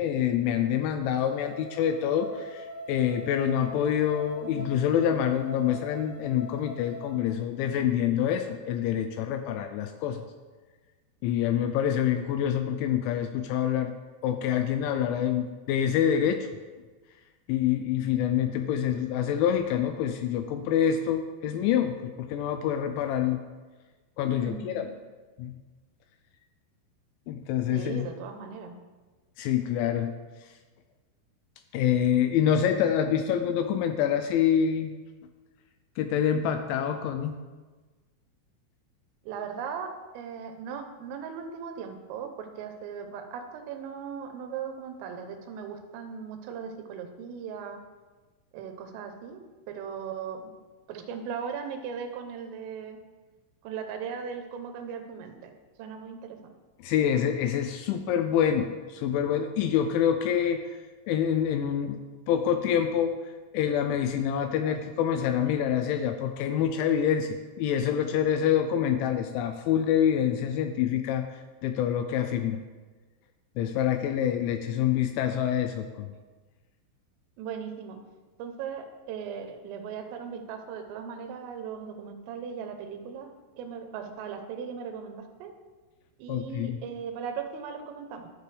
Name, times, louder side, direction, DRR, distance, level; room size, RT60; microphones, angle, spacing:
voice 1, 0.0-10.3 11.2-14.0 14.2-16.5 17.5-23.4 24.2-24.9 25.4-25.6 27.3-28.1 29.4-30.1 30.4-30.5 31.7-34.9 36.0-37.3 56.8-60.6 61.1-62.0 62.3-63.1 63.5-72.6 73.6-76.1 86.3-86.8, left 9 dB, 85° left, 7 dB, 2.7 m, -26 dB
sound 1, 1.1-7.1, equal, 25° left, 2.0 m, -43 dB
voice 2, 24.4-24.9 27.7-28.7 39.2-47.8 48.5-50.4 50.9-53.0 53.6-55.5 55.8-56.5 77.4-78.0 78.4-85.5 86.2-88.3, right 7 dB, 85° right, 6 dB, 3.5 m, -38 dB
14.5 x 6.9 x 3.3 m, 1.3 s
omnidirectional pair, 5.7 m